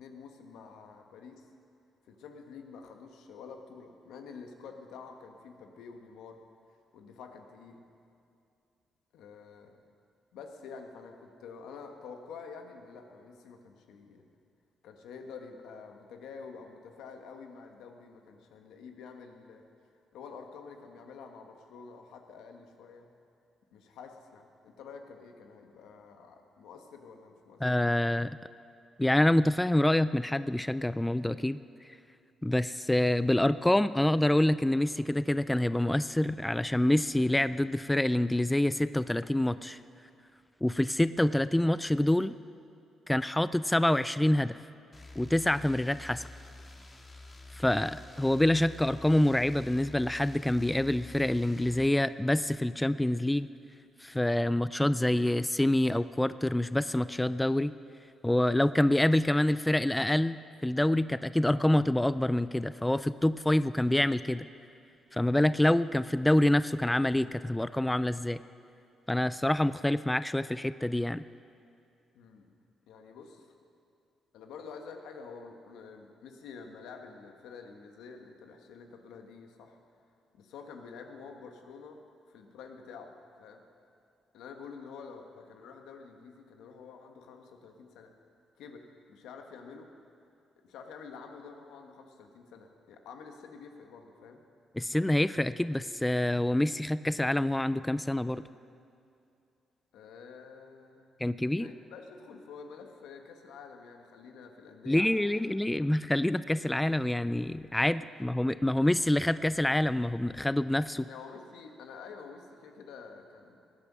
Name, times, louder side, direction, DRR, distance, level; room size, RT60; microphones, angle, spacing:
voice 1, 0.0-1.5 2.0-6.4 6.9-7.8 9.1-9.7 10.3-14.2 14.8-19.7 20.1-23.1 23.7-27.6 72.1-72.5 72.9-73.5 74.3-79.8 80.3-82.0 82.3-83.6 84.3-88.1 88.6-89.9 90.6-94.4 99.9-101.1 101.6-105.4 110.9-113.6, left 5 dB, 85° left, 4 dB, 1.3 m, -48 dB
voice 2, 27.6-28.3 29.0-31.6 32.4-39.8 40.6-42.3 43.1-44.6 45.2-46.3 47.5-53.5 54.0-57.7 58.2-64.5 65.1-68.4 69.1-71.2 94.8-98.4 101.2-101.7 104.9-111.1, left 1 dB, 10° left, 14 dB, 0.3 m, -26 dB
sound 1, 44.9-51.9, left 2 dB, 25° left, 1.6 m, -48 dB
18.0 x 9.9 x 6.2 m, 2.5 s
cardioid pair, 90°, 0 cm